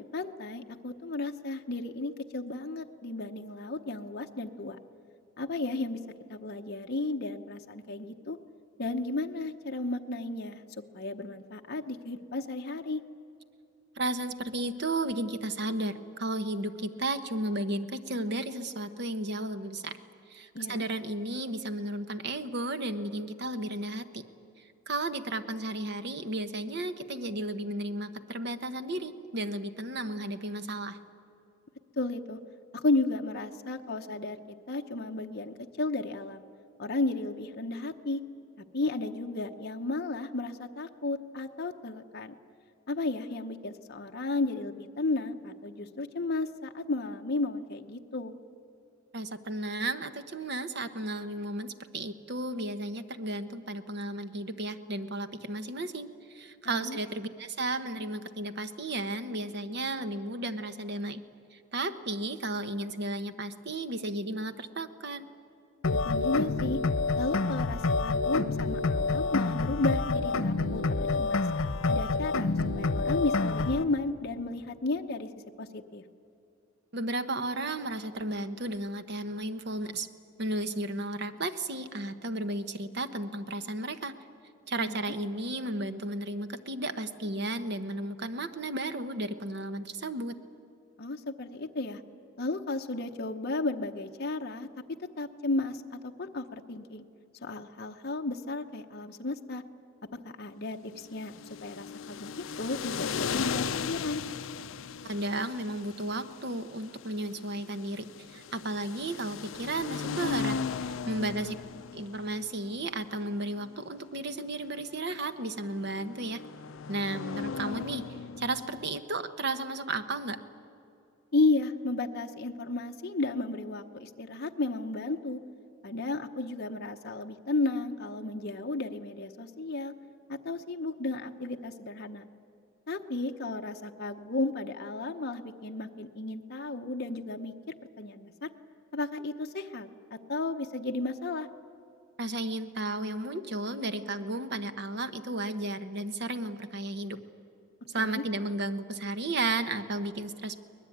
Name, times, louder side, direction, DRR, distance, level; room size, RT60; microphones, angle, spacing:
voice 1, 0.1-4.8 5.4-6.0 6.3-8.4 8.8-10.6 10.9-13.0 20.5-20.8 32.0-32.4 32.7-34.4 34.7-36.4 36.8-38.2 38.7-42.3 42.9-48.3 56.6-57.0 66.0-66.8 67.2-71.5 71.9-75.3 75.6-76.0 84.8-85.1 91.0-92.0 92.4-97.0 97.4-99.6 100.1-104.2 111.2-111.6 121.3-125.4 125.8-129.9 130.3-132.2 132.9-138.5 138.9-141.5 148.0-148.2, left 2 dB, 50° left, 3 dB, 0.9 m, -33 dB
voice 2, 14.0-20.0 20.3-24.2 24.9-31.0 49.1-61.2 61.5-65.3 76.9-80.1 80.4-84.1 84.7-90.3 105.0-108.1 108.3-111.6 111.9-116.4 116.9-118.0 118.4-120.4 142.2-147.2 147.9-150.6, right 2 dB, 55° right, 10 dB, 1.1 m, -34 dB
sound 1, 65.8-73.8, left 3 dB, 90° left, 0.9 m, -28 dB
sound 2, 101.1-119.0, left 6 dB, 75° left, 0.5 m, -38 dB
23.0 x 20.0 x 9.4 m, 2.5 s
head